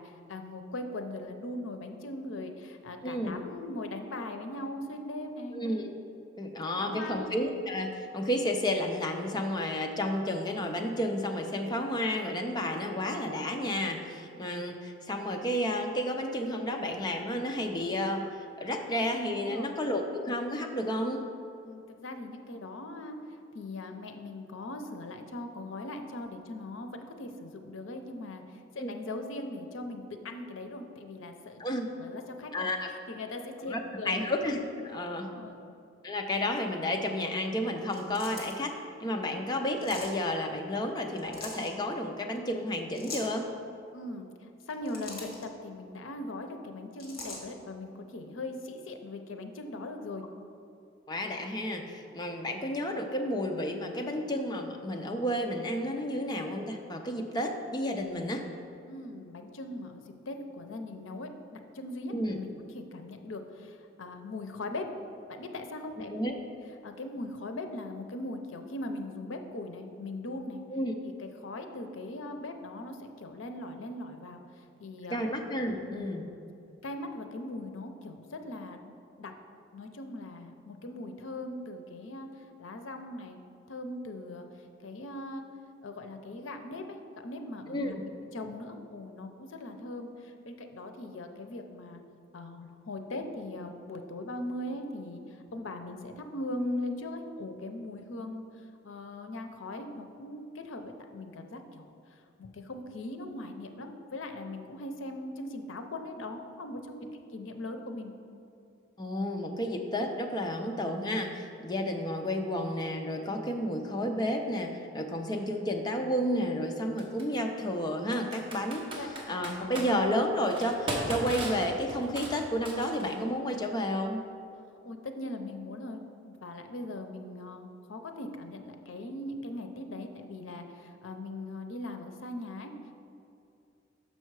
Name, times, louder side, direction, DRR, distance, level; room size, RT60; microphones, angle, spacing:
voice 1, 0.0-5.8 6.6-7.3 19.4-19.8 21.6-23.2 23.5-31.6 32.0-32.5 32.9-34.3 35.3-35.6 39.3-39.4 43.9-50.2 58.9-64.9 65.3-66.1 66.8-70.6 71.2-75.2 75.9-76.1 76.8-78.8 79.2-79.3 79.7-83.4 83.7-84.5 84.8-85.4 85.8-87.0 87.2-87.9 88.3-92.0 92.3-98.4 98.8-108.1 118.8-119.1 124.8-132.7, left 2 dB, 85° left, 6 dB, 0.6 m, -40 dB
voice 2, 3.0-3.3 5.5-5.9 6.4-21.2 28.8-28.9 31.6-31.9 32.5-32.9 33.6-33.8 34.0-35.4 36.0-38.7 39.0-43.5 51.1-58.4 62.1-62.4 66.1-66.4 70.7-70.9 75.1-76.2 87.7-88.0 109.0-119.0 119.3-124.3, left 1 dB, 20° left, 3 dB, 0.5 m, -31 dB
sound 1, 37.8-38.7 39.8-40.2 41.2-41.7 42.9-43.3 44.6-45.4 47.0-47.4, left 2 dB, 50° left, 1.3 m, -41 dB
Computer keyboard, 115.3-115.4 117.0-117.2 118.1-119.9 120.5-123.2, right 1 dB, 25° right, 1.0 m, -36 dB
6.4 x 5.5 x 4.7 m, 2.6 s
head